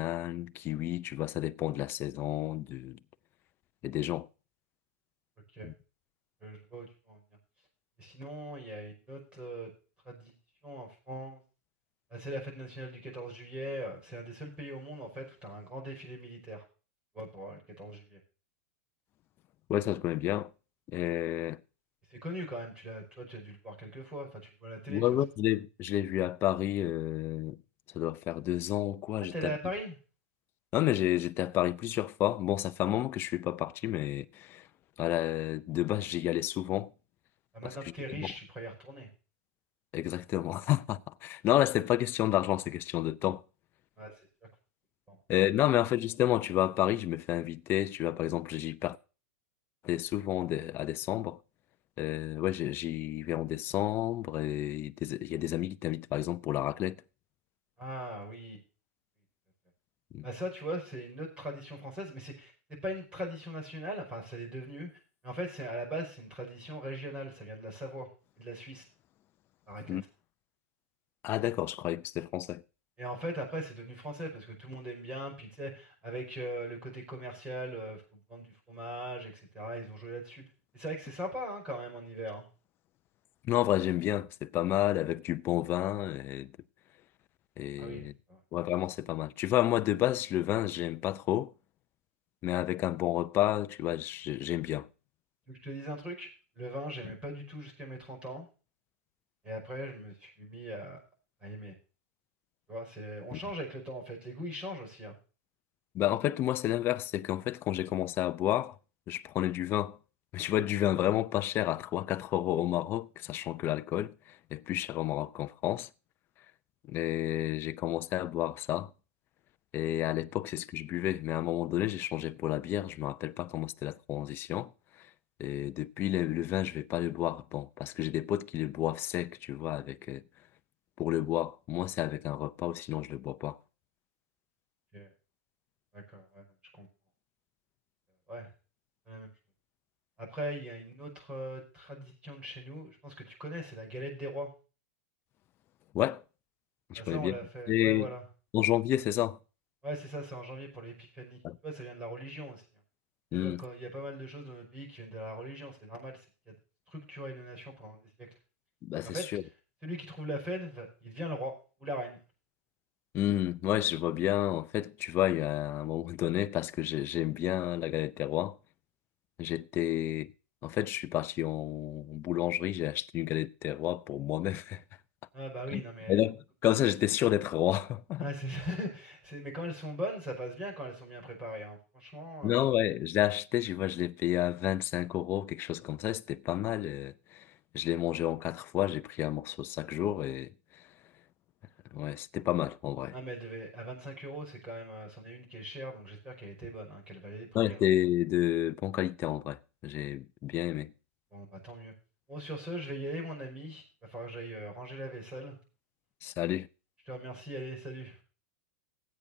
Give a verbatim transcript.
Un kiwi, tu vois, ça dépend de la saison de, et des gens. Ok, euh, je vois où tu veux en venir. Et sinon, il y a une autre euh, tradition en France. Ah, c'est la fête nationale du quatorze juillet. euh, C'est un des seuls pays au monde en fait où tu as un grand défilé militaire. Tu vois, pour euh, le quatorze juillet. Ouais, ça je connais bien. Et... Et c'est connu quand même. Tu l'as, toi, tu as dû le voir quelques fois. Enfin, tu le vois à la télé, Ouais, tu ouais, vois. je l'ai je l'ai vu à Paris, euh, ça doit faire deux ans ou quoi. Ah, t'es J'étais allé à... à Paris? Non, mais j'ai- j'étais à Paris plusieurs fois. Bon, ça fait un moment que je suis pas parti, mais voilà, de base, j'y allais souvent. Ah, Parce maintenant que que tu es riche, justement, tu pourrais y retourner. exactement. Non, là, c'est pas question d'argent, c'est question de temps. Ouais, c'est sûr. Bon. Euh, non, mais en fait, justement, tu vas à Paris, je me fais inviter. Tu vas, par exemple, j'y partais souvent dé- à décembre. Euh, ouais, j'y j'y vais en décembre et il y a des il y a des amis qui t'invitent, par exemple, pour la raclette. Ah oui. Bah ça, tu vois, c'est une autre tradition française, mais c'est c'est pas une tradition nationale, enfin, ça l'est devenu. Mais en fait, c'est à la base, c'est une tradition régionale. Ça vient de la Savoie et de la Suisse, la Mm. raclette. Ah, d'accord, je croyais que c'était français. Et en fait, après, c'est devenu français parce que tout le monde aime bien. Puis, tu sais, avec euh, le côté commercial, euh, faut vendre du fromage, et cetera. Ils ont joué là-dessus. Et c'est vrai que c'est sympa, hein, quand même, en hiver, hein. Non, en vrai, j'aime bien. C'est pas mal avec du bon vin et, de- Ah oui. et... Ouais, vraiment, c'est pas mal. Tu vois, moi, de base, le vin, j'aime pas trop, mais avec un bon repas, tu vois, j'ai- j'aime bien. Donc, je te dis un truc, le vin, j'aimais pas du tout jusqu'à mes trente ans. Et après, je me suis mis à, à aimer. Tu vois, c'est... On change avec le temps, en fait. Les goûts, ils changent aussi, hein. Bah, en fait, moi, c'est l'inverse. C'est qu'en fait, quand j'ai commencé à boire, je prenais du vin. Mais tu vois, du vin vraiment pas cher à trois quatre euros au Maroc, sachant que l'alcool est plus cher au Maroc qu'en France. Et j'ai commencé à boire ça. Et à l'époque, c'est ce que je buvais. Mais à un moment donné, j'ai changé pour la bière. Je me rappelle pas comment c'était la transition. Et depuis, le, le vin, je vais pas le boire. Bon, parce que j'ai des potes qui le boivent sec, tu vois, avec, euh, pour le boire. Moi, c'est avec un repas ou sinon, je le bois pas. Ok, d'accord, ouais, je comprends. Ouais, c'est la même chose. Après, il y a une autre euh, tradition de chez nous, je pense que tu connais, c'est la galette des rois. Ouais, je Bah ça, connais on bien. l'a fait. Ouais, Et voilà. en janvier, c'est ça. Ouais, c'est ça, c'est en janvier pour l'épiphanie. Tu vois, ça vient de la religion aussi, hein. Tu sais, Hmm. quand il y a pas mal de choses dans notre pays qui viennent de la religion, c'est normal, c'est ce qui a structuré nos nations pendant des siècles. Bah, Et en c'est fait, sûr. celui qui trouve la fève, il devient le roi ou la reine. Hmm, ouais, je vois bien. En fait, tu vois, il y a un moment donné, parce que j'ai- j'aime bien la galette des rois, j'étais. En fait, je suis parti en boulangerie, j'ai acheté une galette des rois pour moi-même. Ah bah oui, non Et mais... donc, comme ça, j'étais sûr d'être roi. Ah, c'est... c'est- mais quand elles sont bonnes, ça passe bien quand elles sont bien préparées, hein. Franchement, euh, Non, ouais, je l'ai acheté, tu vois, je l'ai payé à vingt-cinq euros, quelque chose comme ça, c'était pas mal. euh, Je l'ai mangé en quatre fois, j'ai pris un morceau chaque jour et ouais, c'était pas mal en vrai. ah mais elle devait... à vingt-cinq euros, c'est quand même... euh, c'en est une qui est chère, donc j'espère qu'elle était bonne, hein, qu'elle valait le Ouais, prix, hein. c'était de bonne qualité en vrai. J'ai bien aimé. Bon, bah tant mieux. Bon, sur ce, je vais y aller, mon ami. Il va falloir que j'aille euh, ranger la vaisselle. Salut. Je te remercie, allez, salut.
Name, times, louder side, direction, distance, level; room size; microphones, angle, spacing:
voice 1, 0.0-3.0 3.8-4.3 5.6-5.7 19.7-20.5 20.9-21.6 24.9-27.6 27.9-29.5 30.7-34.7 35.0-36.9 37.6-37.8 38.1-38.2 39.9-43.4 45.3-49.0 49.8-51.4 52.0-57.0 60.1-60.3 69.9-70.0 71.2-72.6 83.5-86.5 87.6-88.1 88.5-91.5 92.4-94.9 103.3-103.4 105.9-108.8 109.1-110.0 110.3-115.9 116.9-118.9 119.7-124.7 125.4-130.2 131.0-133.6 145.9-146.2 146.9-147.4 147.7-148.1 148.5-149.4 151.4-151.6 153.3-153.6 158.8-159.4 163.1-168.6 169.4-170.3 170.6-174.8 175.7-175.8 176.1-178.3 182.4-187.5 187.7-190.8 191.9-193.1 197.5-200.9 206.2-206.7, left 13 dB, 30° left, 0.5 m, -30 dB
voice 2, 6.4-7.2 8.0-9.7 10.1-10.3 10.6-11.4 12.1-16.6 17.1-18.2 22.1-25.1 29.3-30.0 37.5-39.1 44.0-44.3 45.1-45.2 57.8-58.6 60.2-64.9 65.2-68.1 68.4-68.9 69.7-70.0 73.0-80.5 80.7-82.5 87.8-88.4 95.5-96.3 96.6-98.5 99.4-101.0 101.4-101.7 102.7-105.2 134.9-135.1 135.9-136.5 136.8-136.9 138.3-138.5 139.1-139.3 140.2-144.5 146.9-148.2 149.8-152.6 153.4-156.5 156.9-158.3 159.0-159.3 159.8-161.5 161.8-162.2 175.3-176.2 178.2-182.7 193.1-197.8 201.3-201.9 202.3-205.6 207.1-208.2, equal, 15° right, 5.4 m, -40 dB
19.0 x 8.5 x 2.7 m
supercardioid pair, 145°, 8 cm